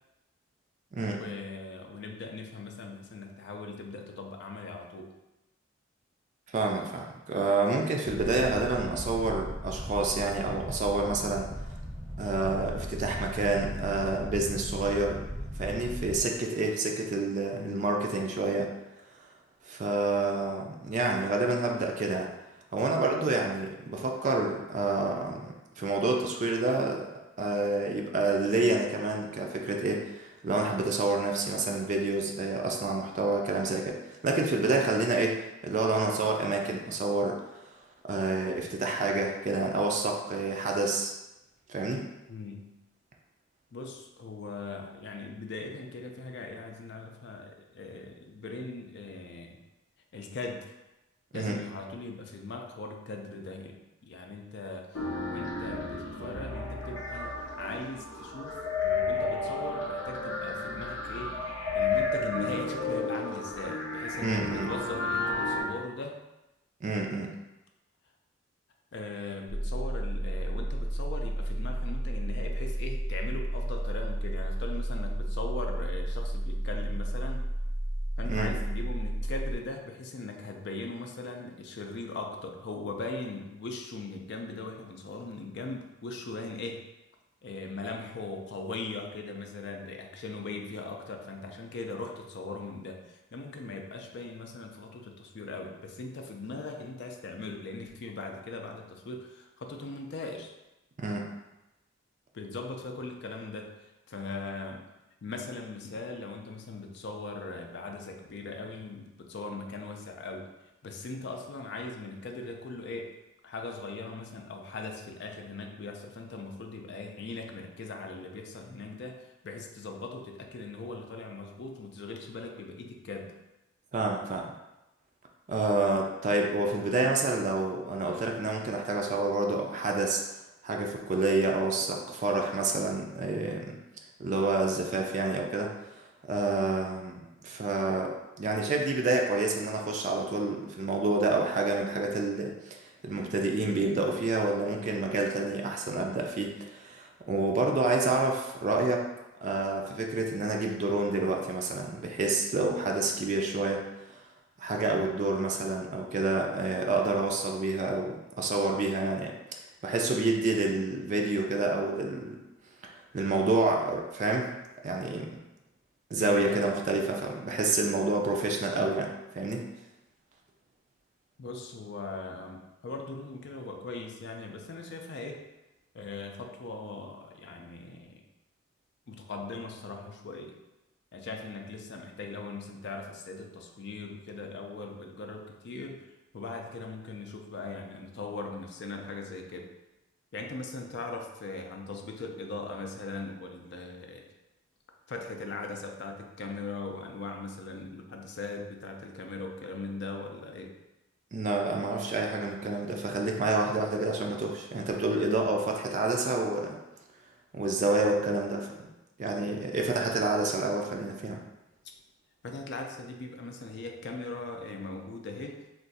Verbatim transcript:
و... امم. ونبدأ نفهم مثلا، بحيث انك تحاول تبدأ تطبق عملي على طول. فاهمك فاهمك آه، ممكن في البداية غالبا أصور أشخاص يعني، أو أصور مثلا آه، افتتاح مكان، آه، بيزنس صغير، فاهمني، في سكة إيه، في سكة ال- الماركتينج شوية. ف يعني غالبا هبدأ كده. هو أنا برضو يعني بفكر آه، في موضوع التصوير ده آه، يبقى ليا أنا كمان كفكرة إيه، لو أنا حبيت أصور نفسي مثلا فيديوز، آه، أصنع محتوى كلام زي كده. لكن في البداية خلينا إيه، اللي هو لو أنا أصور أماكن، أصور آه، افتتاح حاجة كده يعني، أوثق آه، حدث، فاهمني؟ مم. بص، هو يعني بداية كده في حاجة إيه عايزين نعرفها. آه، البرين، آه، الكادر لازم مهم. على طول يبقى في دماغك حوار الكادر ده. يعني انت وانت بتتفرج انت بتبقى عايز تشوف، وانت بتصور محتاج تبقى في دماغك ايه المنتج النهائي شكله هيبقى عامل ازاي، بحيث انك مهم. بتوظف اللي انت بتصوره ده. مهم. آه، بتصور ال- آه، وانت بتصور يبقى في دماغك المنتج النهائي، بحيث ايه تعمله بافضل طريقه ممكنه. يعني افترض مثلا انك بتصور آه، شخص بيتكلم مثلا، فانت عايز مهم. تجيبه من الكادر ده بحيث انك هتبينه مثلا شرير اكتر، هو باين وشه من الجنب ده، واحنا بنصوره من الجنب وشه باين ايه، آه، ملامحه قوية كده مثلا، رياكشنه باين فيها اكتر، فانت عشان كده رحت تصوره من ده. ده ممكن ما يبقاش باين مثلا في خطوة التصوير قوي، بس انت في دماغك ان انت عايز تعمله، لان في بعد كده بعد التصوير خطوة المونتاج مهم. بيتظبط فيها كل الكلام ده. ف مثلا مثال، لو انت مثلا بتصور بعدسه كبيره قوي، بتصور مكان واسع قوي، بس انت اصلا عايز من الكادر ده كله ايه حاجه صغيره مثلا، او حدث في الاخر هناك بيحصل، فانت المفروض يبقى ايه عينك مركزه على اللي بيحصل هناك ده، بحيث تظبطه وتتاكد ان هو اللي طالع مظبوط، وما تشغلش بالك ببقيه الكادر. فاهم فاهم. آه طيب، هو في البداية مثلا لو أنا قلت لك إن أنا ممكن أحتاج أصور برضه حدث، حاجة في الكلية، أو الص- فرح مثلا، آه، اللي هو الزفاف يعني أو كده. آه ف يعني شايف دي بداية كويسة إن أنا أخش على طول في الموضوع ده، أو حاجة من الحاجات اللي المبتدئين بيبدأوا فيها، ولا ممكن مجال تاني أحسن أبدأ فيه؟ وبرضه عايز أعرف رأيك آه، في فكرة إن أنا أجيب درون دلوقتي مثلا، بحيث لو حدث كبير شوية، حاجة أو الدور مثلا أو كده، آه، أقدر أوصل بيها أو أصور بيها يعني. بحسه بيدي للفيديو كده، أو لل- للموضوع، فاهم يعني، زاوية كده مختلفة، فبحس الموضوع بروفيشنال أوي يعني، فاهمني؟ بص، هو هو برضه لون كده هو كويس يعني، بس انا شايفها ايه، آه، خطوه يعني متقدمة الصراحة شوية. يعني شايف إنك لسه محتاج الأول مثلا تعرف أساسيات التصوير وكده الأول، وتجرب كتير، وبعد كده ممكن نشوف بقى يعني نطور من نفسنا لحاجة زي كده. يعني أنت مثلا تعرف آه، عن تظبيط الإضاءة مثلا، وفتحة العدسة بتاعة الكاميرا، وأنواع مثلا العدسات بتاعة الكاميرا والكلام من ده، ولا إيه؟ لا لا، معرفش أي حاجة من الكلام ده، فخليك معايا واحدة واحدة كده عشان ما توهش. يعني أنت بتقول الإضاءة وفتحة عدسة و... والزوايا والكلام ده، ف... يعني إيه فتحة العدسة الأول؟ خلينا فيها. فتحة العدسة دي بيبقى مثلا هي الكاميرا آه، موجودة أهي،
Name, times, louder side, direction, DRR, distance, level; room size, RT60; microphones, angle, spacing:
voice 1, 1.2-5.1 17.5-18.0 42.3-42.7 43.7-49.6 50.1-50.7 51.3-55.0 55.3-58.6 59.1-61.3 61.7-66.2 68.9-77.5 78.2-86.8 87.4-100.5 102.3-104.8 105.2-110.5 110.8-113.1 113.4-123.3 166.2-166.6 171.4-175.4 175.9-178.2 179.1-180.5 181.1-186.0 186.3-189.7 190.3-194.3 195.1-200.7 212.4-215.6, left 3 dB, 60° left, 3 dB, 0.4 m, -40 dB
voice 2, 6.5-11.5 12.2-15.2 15.6-18.7 19.7-22.3 22.7-27.1 27.4-37.4 38.1-41.1 41.7-42.0 51.3-51.6 64.2-64.7 66.8-67.3 78.3-78.5 101.0-101.3 123.9-124.5 125.5-130.2 130.6-133.8 134.2-142.8 143.0-149.0 149.4-153.8 154.6-159.3 159.8-162.4 162.8-164.6 164.8-165.3 166.1-169.1 169.3-169.6 201.3-206.8 207.5-208.7 209.2-211.4, right 2 dB, 40° right, 2 dB, 0.4 m, -28 dB
sound 1, 8.1-16.2, equal, ahead, 0.6 m, -38 dB
sound 2, 54.9-65.6, left 3 dB, 90° left, 0.7 m, -32 dB
sound 3, 69.5-79.5, right 1 dB, 80° right, 0.8 m, -31 dB
2.5 x 2.3 x 3.9 m, 0.97 s
head